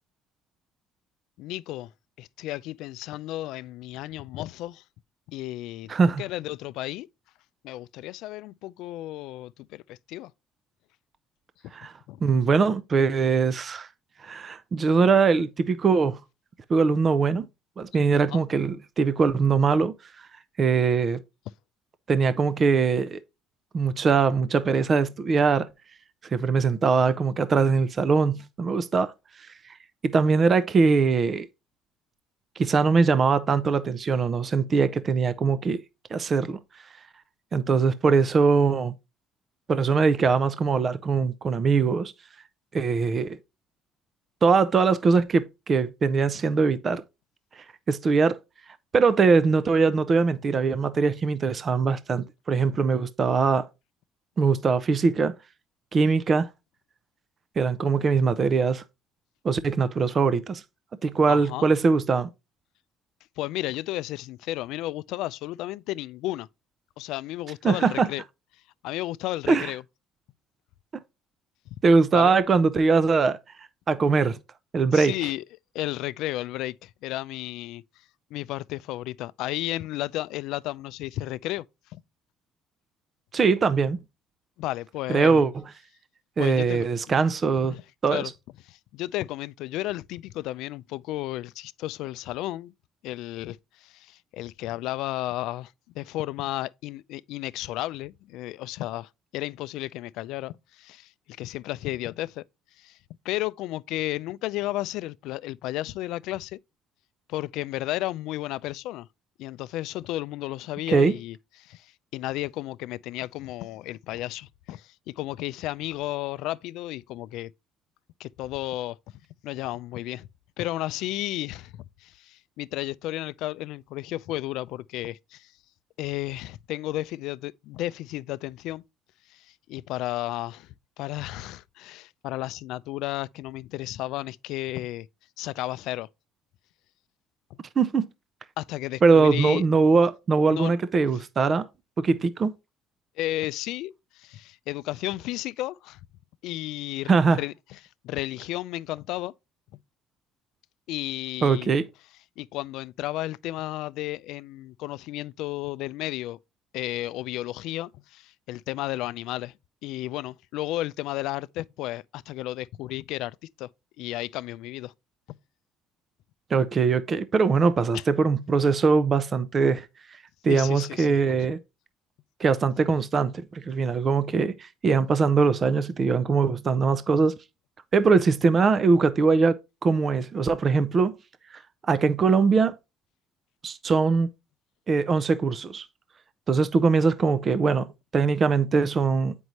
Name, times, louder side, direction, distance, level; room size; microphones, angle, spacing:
voice 1, 1.4-1.9 2.2-4.8 5.3-5.9 6.2-7.1 7.6-10.3 12.1-12.2 18.3-18.4 61.3-61.7 63.4-66.5 67.0-68.2 68.8-69.8 72.1-72.3 74.9-75.4 75.7-77.8 78.3-81.7 81.9-82.0 84.6-85.4 86.4-87.2 88.1-88.3 88.7-92.7 93.0-93.6 93.8-101.1 101.4-102.4 102.8-103.0 103.2-106.6 107.3-109.1 109.4-111.8 112.1-114.9 115.2-117.5 118.2-119.0 119.4-120.3 120.6-125.5 126.0-128.8 129.3-129.4 129.7-130.7 131.0-135.1 135.4-136.1 138.6-139.6 140.5-140.7 143.2-143.9 144.2-146.0 146.4-147.5 148.0-149.3 150.9-151.7 152.4-156.4 156.7-159.5 159.8-163.7 164.0-164.9 165.3-165.4 167.9-168.0 170.5-171.5, left 16 dB, 80° left, 0.3 m, -33 dB
voice 2, 5.9-6.2 11.7-11.9 12.2-13.9 14.2-16.2 16.7-17.5 17.8-19.9 20.6-21.2 22.1-23.2 23.7-25.7 26.3-29.1 30.0-31.5 32.6-35.8 36.1-36.6 37.5-38.9 39.7-42.1 42.7-43.4 44.4-47.0 47.9-48.4 48.9-53.7 54.4-55.3 55.9-56.5 57.6-58.8 59.4-60.6 61.0-62.3 67.6-68.1 69.5-69.7 71.8-73.4 73.9-74.4 74.7-75.1 83.3-84.0 85.1-85.5 86.4-87.8 88.0-88.2 110.9-111.1 137.8-138.1 139.0-141.7 142.0-142.5 147.1-147.4 151.4-151.9 166.5-169.9 170.4-171.6 172.4-177.4 177.9-181.1 181.9-182.8 183.6-184.3 184.9-185.9 186.5-189.4, right 5 dB, 35° right, 0.6 m, -22 dB
7.9 x 5.3 x 2.9 m
cardioid pair, 105°, 0 cm